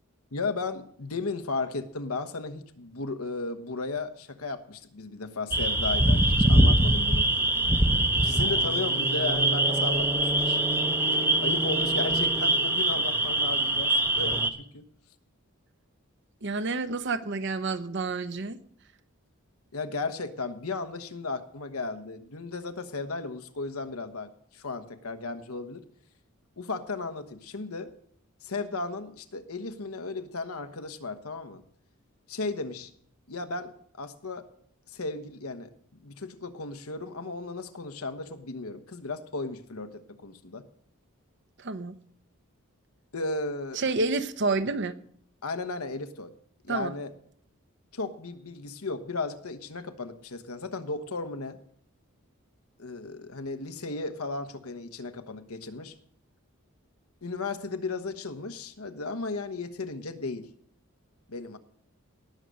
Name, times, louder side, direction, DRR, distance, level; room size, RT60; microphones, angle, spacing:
voice 1, 0.3-7.3 8.2-10.6 11.4-14.8 19.7-25.8 26.6-27.9 28.4-31.6 32.3-32.9 33.3-33.7 34.0-34.5 34.9-35.7 36.0-40.6 43.1-43.8 45.4-46.3 46.6-47.1 47.9-51.6 52.8-55.9 57.2-60.5 61.3-61.6, left 3 dB, 90° left, 9 dB, 1.2 m, -35 dB
sound 1, 5.5-14.5, right 1 dB, 10° right, 0.7 m, -23 dB
voice 2, 16.4-18.6 41.6-42.0 43.8-45.0 46.7-46.9, right 3 dB, 55° right, 11 dB, 0.8 m, -29 dB
18.5 x 6.7 x 6.3 m, 0.63 s
head